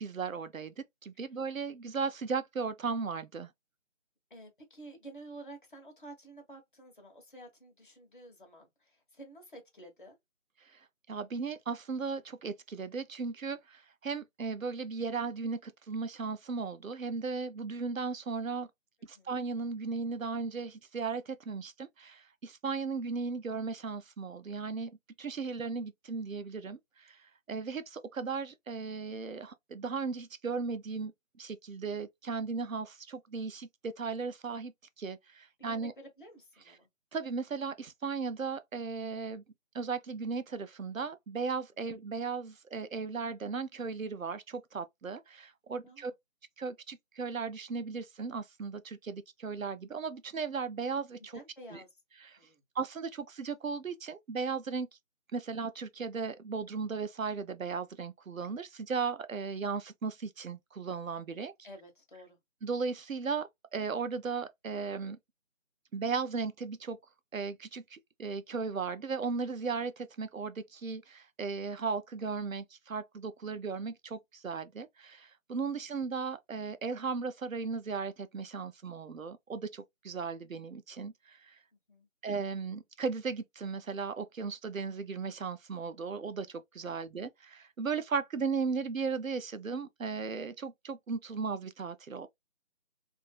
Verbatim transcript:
bizler oradaydık gibi, böyle, güzel, sıcak bir ortam vardı. Eee, peki, genel olarak sen o tatiline baktığın zaman, o seyahatini düşündüğün zaman seni nasıl etkiledi? Ya, beni aslında çok etkiledi çünkü hem, eee, böyle, bir yerel düğüne katılma şansım oldu hem de bu düğünden sonra Hı hı. İspanya'nın güneyini daha önce hiç ziyaret etmemiştim. İspanya'nın güneyini görme şansım oldu. Yani, bütün şehirlerine gittim diyebilirim, eee, ve hepsi o kadar, eee, ha daha önce hiç görmediğim şekilde kendine has, çok değişik detaylara sahipti ki. Bir Yani örnek verebilir misin bana? Tabii, mesela İspanya'da, eee, özellikle güney tarafında beyaz ev beyaz, eee, evler denen köyleri var. Çok tatlı. Or kö A! kö küçük köyler düşünebilirsin aslında Türkiye'deki köyler gibi ama bütün evler beyaz ve çok Neden şirin. beyaz? Hımm. Aslında çok sıcak olduğu için beyaz renk mesela Türkiye'de Bodrum'da vs. de beyaz renk kullanılır. Sıcağı, eee, yansıtması için kullanılan bir renk. Evet, doğru. Dolayısıyla, eee, orada da, emm, beyaz renkte birçok, eee, küçük, eee, köy vardı ve onları ziyaret etmek, oradaki, eee, halkı görmek, farklı dokuları görmek çok güzeldi. Bunun dışında, eee, Elhamra Sarayı'nı ziyaret etme şansım oldu. O da çok güzeldi benim için. Hı hı. Emm, Cadiz'e gittim mesela, okyanusta denize girme şansım oldu. O o da çok güzeldi. Böyle farklı deneyimleri bir arada yaşadığım, eee, çok çok unutulmaz bir tatil o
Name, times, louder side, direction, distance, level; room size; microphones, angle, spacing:
voice 1, 0.0-3.5 10.6-10.8 11.1-18.7 19.1-24.9 25.2-35.9 37.1-39.4 39.7-46.1 46.6-51.4 51.7-51.8 52.2-52.4 52.8-54.9 55.3-61.5 62.6-65.2 65.9-67.0 67.3-81.6 82.2-92.3, right 5 dB, 90° right, 0.6 m, -36 dB
voice 2, 4.3-10.2 19.1-19.3 25.6-25.7 35.6-36.9 45.8-46.1 51.3-52.0 52.4-52.6 61.6-62.4 75.6-76.0 81.9-82.1 86.8-87.0, right 1 dB, 40° left, 1.1 m, -51 dB
2.9 x 2.6 x 2.3 m
figure-of-eight pair, 160°, 39 cm